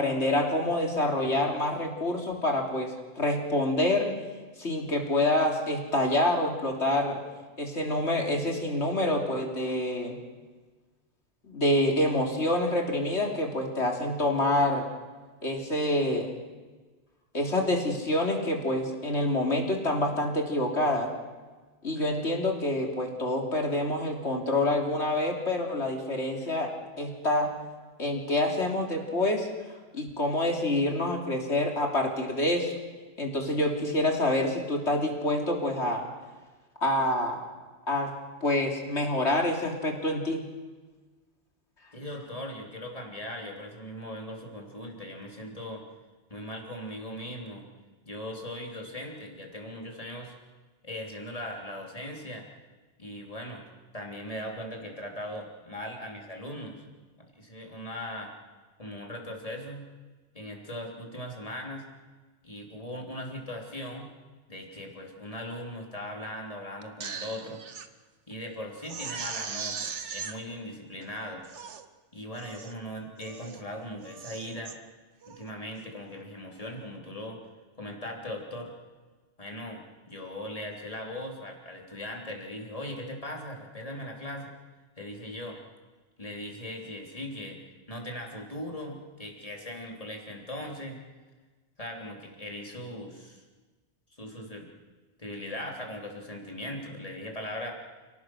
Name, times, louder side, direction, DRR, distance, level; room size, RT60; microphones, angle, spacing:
voice 1, 0.0-4.1 4.6-7.2 7.6-10.2 11.5-14.9 15.4-16.3 17.3-21.1 21.8-26.7 27.0-27.5 28.0-29.5 29.9-32.7 33.2-36.1 36.8-37.4 37.9-38.1 38.4-40.4, left 1 dB, 75° left, 2 dB, 3.7 m, -27 dB
voice 2, 41.9-45.8 46.3-47.7 48.0-50.4 50.8-52.5 53.0-53.6 53.9-56.8 57.3-58.3 58.8-59.9 60.3-61.9 62.4-64.1 64.5-67.6 68.3-71.4 72.1-74.8 75.3-77.4 77.8-78.7 79.4-84.5 85.0-85.6 86.2-87.6 87.9-91.0 91.8-93.4 94.2-94.7 95.2-97.7, left 1 dB, 30° left, 1 dB, 3.7 m, -39 dB
Crying sobbing, 66.8-67.9 68.3-68.4 68.8-70.3 71.0-71.1 71.4-71.9 72.4-72.8 73.2-73.6 74.0-74.7 75.2-75.5, right 6 dB, 85° right, 1.5 m, -39 dB
29.5 x 18.0 x 6.4 m, 1.3 s
omnidirectional pair, 1.2 m